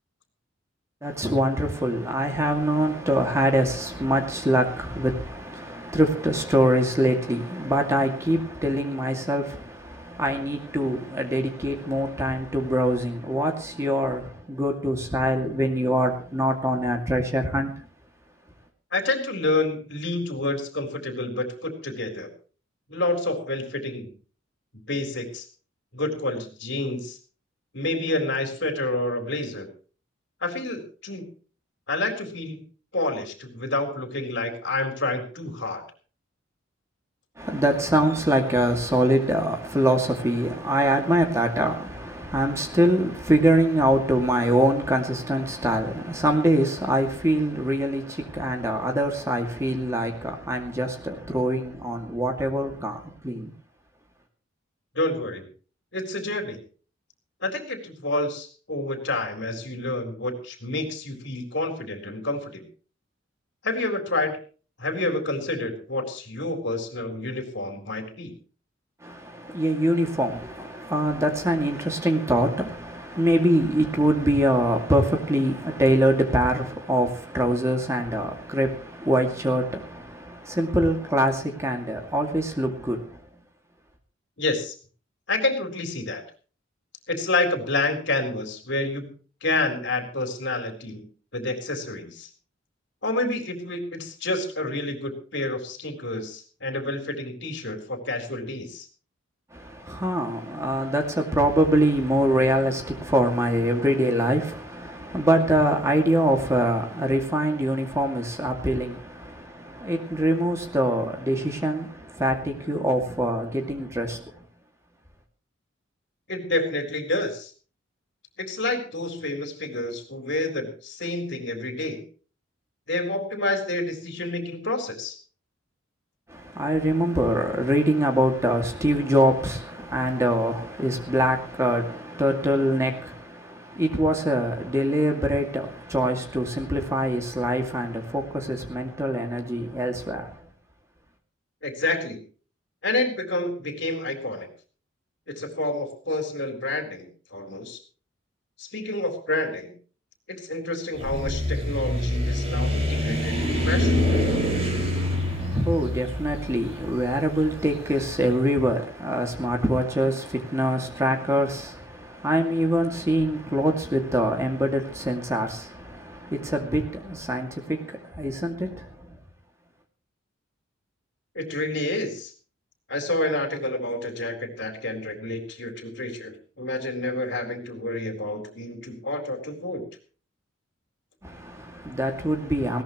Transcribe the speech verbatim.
That's wonderful. I have not uh, had as much luck with thrift stores lately, but I keep telling myself I need to uh, dedicate more time to browsing. What's your go to style when you are not on a treasure hunt? I tend to learn lean towards comfortable but put together. Lots of well-fitting basics, good quality jeans, maybe a nice sweater or a blazer. I feel too I like to feel polished without looking like I'm trying too hard. That sounds like a solid uh, philosophy. I admire that. Uh, I'm still figuring out my own consistent style. Some days I feel really chic, and uh, others I feel like uh, I'm just throwing on whatever ca- clean. Don't worry. It's a journey. I think it evolves over time as you learn what makes you feel confident and comfortable. Have you ever tried have you ever considered what's your personal uniform might be? A uniform. Uh, that's an interesting thought. Maybe it would be a perfectly tailored pair of trousers and a crepe white shirt. Simple, classic, and uh, always look good. Yes, I can totally see that. It's like a blank canvas where you can add personality with accessories. Or maybe it will, it's just a really good pair of sneakers and a well-fitting t-shirt for casual days. Huh, uh, that's uh, probably more realistic for my everyday life. But the idea of a refined uniform is appealing. It removes the decision fatigue of uh, getting dressed. It definitely does. It's like those famous figures who wear the same thing every day. They've optimized their decision-making process. I remember reading about uh, Steve Jobs and uh, his black uh, turtleneck. It was a deliberate choice to simplify his life and focus his mental energy elsewhere. Exactly. And it become, became iconic. It's a form of personal branding, almost. Speaking of branding, it's interesting how much technology is now integrated into fashion. Oh, definitely. Wearable tech is everywhere. Uh, smartwatches, fitness trackers. I'm even seeing clothes with uh, embedded sensors. It's a bit scientific, isn't it? It really is. I saw an article about a jacket that can regulate your temperature. Imagine never having to worry about being too hot or too cold. That would be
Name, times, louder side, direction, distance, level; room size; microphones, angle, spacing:
voice 1, 1.0-17.7 37.4-53.5 69.0-83.2 99.5-114.3 126.3-140.4 155.0-169.2 181.2-182.8, equal, 15° right, 2.3 m, -24 dB
voice 2, 18.9-22.3 22.9-24.1 24.9-25.5 25.9-27.2 27.7-29.7 30.4-31.2 31.9-32.6 32.9-35.8 54.9-55.4 55.9-56.6 57.4-62.6 63.6-64.4 64.8-68.3 84.4-84.7 85.3-86.2 87.1-89.1 89.4-91.0 91.3-92.3 93.0-98.9 116.3-117.5 118.4-122.0 122.9-125.2 141.6-142.2 142.8-144.5 145.4-147.8 148.6-149.7 150.3-153.9 171.3-172.3 172.9-179.9, left 2 dB, 60° left, 4.1 m, -28 dB
sound 1, 150.9-158.1, left 1 dB, 30° right, 5.7 m, -25 dB
20.0 x 17.5 x 3.1 m
head